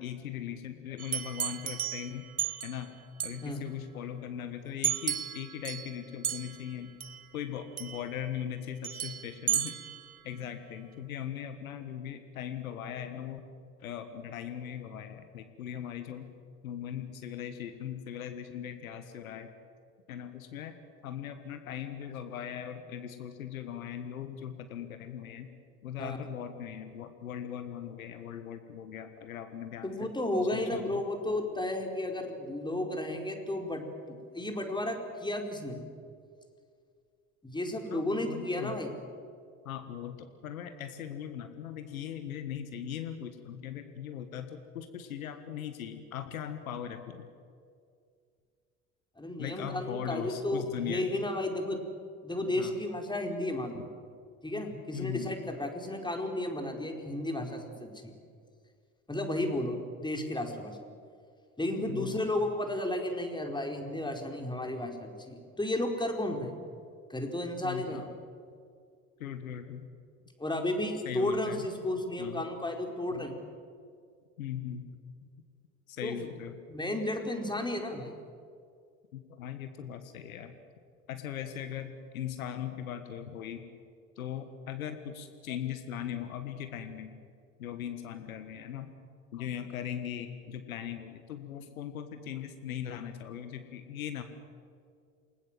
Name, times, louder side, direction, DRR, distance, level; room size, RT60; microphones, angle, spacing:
voice 1, 0.0-2.2 2.6-2.9 3.2-6.9 7.3-9.8 10.2-13.4 13.8-16.3 16.6-19.5 20.1-20.7 21.0-25.5 25.8-30.1 30.5-31.0 37.9-38.8 39.6-47.3 49.4-51.2 52.6-52.8 54.9-55.4 61.9-62.2 67.6-68.0 69.2-69.9 71.0-71.7 72.2-72.4 73.1-73.2 74.4-75.0 75.9-76.6 79.1-80.5 81.1-83.6 84.2-87.1 87.6-88.9 89.3-94.2, left 9 dB, 80° left, 8 dB, 1.6 m, -39 dB
sound 1, 1.0-2.8 3.2-3.4 4.8-6.0 6.2-6.7 7.0-7.2 7.8-8.2 8.8-10.2, right 9 dB, 90° right, 0.9 m, -34 dB
voice 2, 29.8-35.8 37.4-38.9 49.2-51.8 52.2-53.8 54.4-58.1 59.1-60.8 61.6-66.5 67.1-68.0 70.4-73.4 76.0-76.3 76.7-78.2, left 1 dB, 10° left, 3 dB, 4.8 m, -33 dB
28.5 x 19.5 x 7.7 m, 2.2 s
figure-of-eight pair, 60°, 42 cm